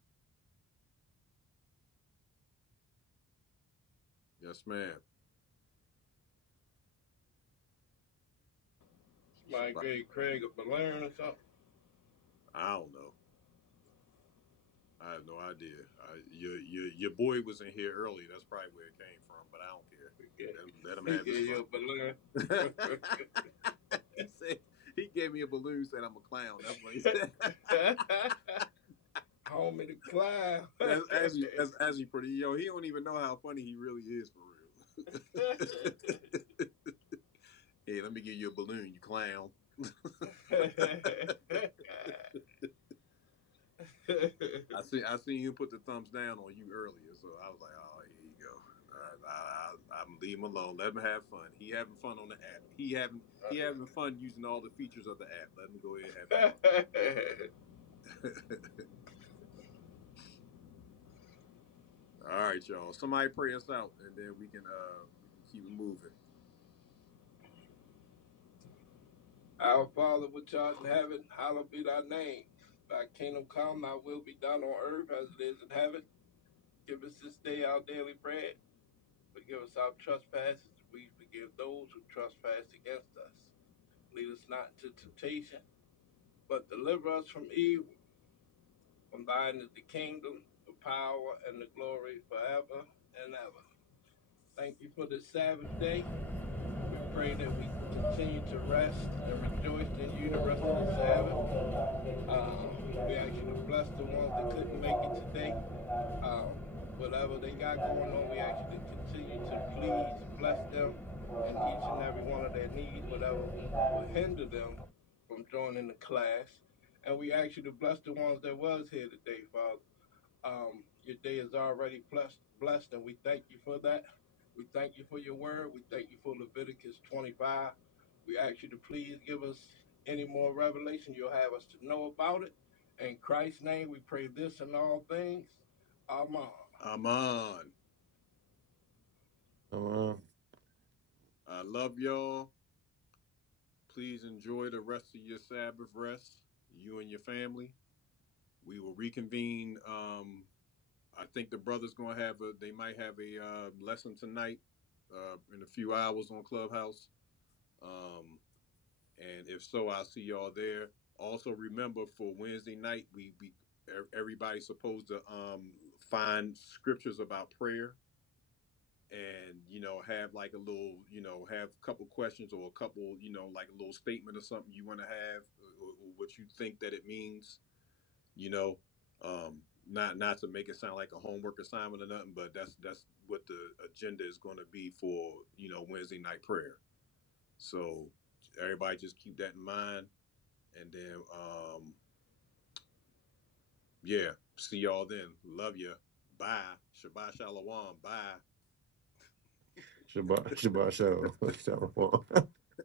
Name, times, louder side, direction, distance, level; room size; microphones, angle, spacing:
voice 1, 4.4-5.0 9.5-9.8 12.5-13.1 15.0-20.1 20.5-21.6 22.3-27.8 28.6-28.7 29.1-29.2 30.0-30.1 30.8-34.7 35.1-35.2 35.6-36.7 37.4-37.6 37.9-39.5 39.8-40.3 40.8-41.3 42.3-42.4 44.7-53.2 53.5-56.3 58.0-58.9 60.2-60.4 62.2-65.1 65.5-66.1 136.8-137.7 141.5-142.5 143.9-146.3 146.7-147.7 148.7-150.4 151.1-154.6 155.1-157.1 157.8-158.4 159.2-160.9 161.2-163.5 163.9-167.9 169.1-177.6 178.4-178.8 179.2-186.8 187.6-188.1 188.5-190.1 190.7-191.9 194.0-196.0 196.4-198.4 199.2-199.3 200.5-200.6 201.2-201.3, left 8 dB, 35° left, 0.4 m, -40 dB
voice 2, 9.5-11.4 20.4-20.6 21.1-22.1 22.6-23.0 26.6-27.2 27.7-28.6 29.5-31.6 35.1-36.2 40.2-42.3 43.8-44.6 52.6-52.8 53.4-53.6 56.0-58.2 59.0-61.6 61.9-62.3 67.4-67.9 68.6-69.1 69.4-76.0 76.9-78.5 79.3-80.6 80.9-83.3 84.1-85.6 86.5-87.9 89.1-90.4 90.8-92.8 93.1-93.6 94.6-96.0 96.9-101.4 102.3-105.5 106.2-106.6 107.0-108.8 109.1-110.9 111.4-113.5 113.9-114.8 115.3-116.6 117.0-119.8 120.4-124.1 124.6-127.7 128.3-129.8 130.1-132.5 133.0-135.4 136.1-136.8, left 8 dB, 80° left, 0.8 m, -37 dB
Subway metro underground, 95.6-114.9, equal, 5° left, 0.7 m, -37 dB
voice 3, 139.7-140.2 199.8-202.4, right 7 dB, 35° right, 0.4 m, -31 dB
2.4 x 2.2 x 3.9 m
wide cardioid pair, 130°, 32 cm